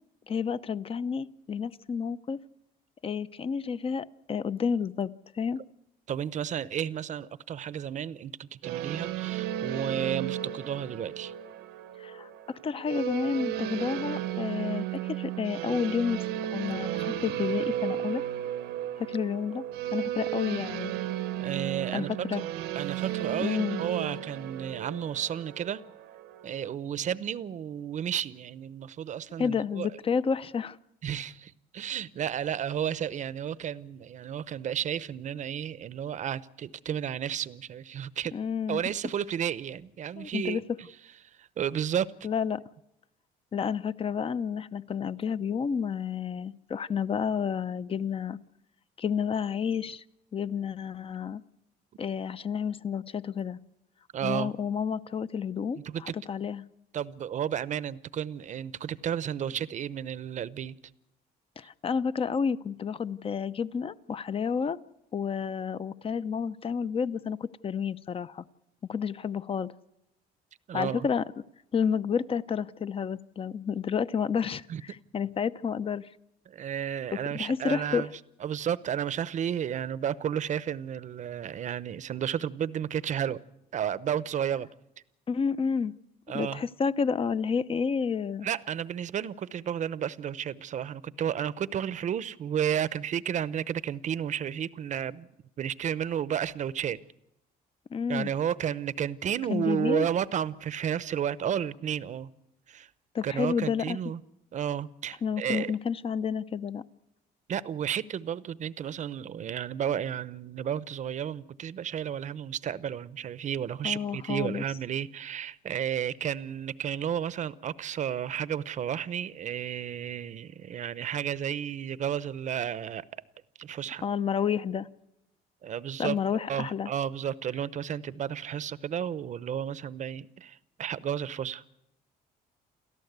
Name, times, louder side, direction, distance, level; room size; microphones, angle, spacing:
voice 1, 0.3-2.4 3.0-5.1 5.3-5.6 12.0-16.2 16.5-18.2 19.0-19.6 19.9-20.9 21.9-22.4 23.4-23.8 29.4-30.8 38.3-38.8 40.2-40.6 42.2-42.6 43.5-48.4 49.0-50.0 50.3-51.4 52.0-53.6 54.2-56.6 61.6-64.8 65.1-68.4 68.9-69.7 70.7-71.2 71.7-76.1 77.1-78.1 85.3-85.9 86.3-88.5 97.9-98.3 99.5-100.1 103.1-104.0 105.2-106.8 113.8-114.6 124.0-124.9 126.0-126.9, left 6 dB, 35° left, 0.8 m, -30 dB
voice 2, 6.1-11.3 21.4-22.4 22.7-25.8 26.4-29.9 31.0-38.3 38.7-40.9 41.4-42.1 54.1-54.5 55.8-56.2 56.9-60.7 70.7-71.1 74.7-74.8 76.5-78.1 78.4-83.4 83.7-84.7 86.3-86.6 88.4-95.3 95.6-97.0 98.1-102.3 102.7-102.9 103.2-104.2 104.5-105.7 107.5-123.1 123.6-124.0 125.6-126.2 126.5-131.6, right 9 dB, 45° right, 0.8 m, -32 dB
sound 1, 8.6-26.7, right 11 dB, 90° right, 1.2 m, -34 dB
29.0 x 13.5 x 8.2 m
cardioid pair, 110°, 17 cm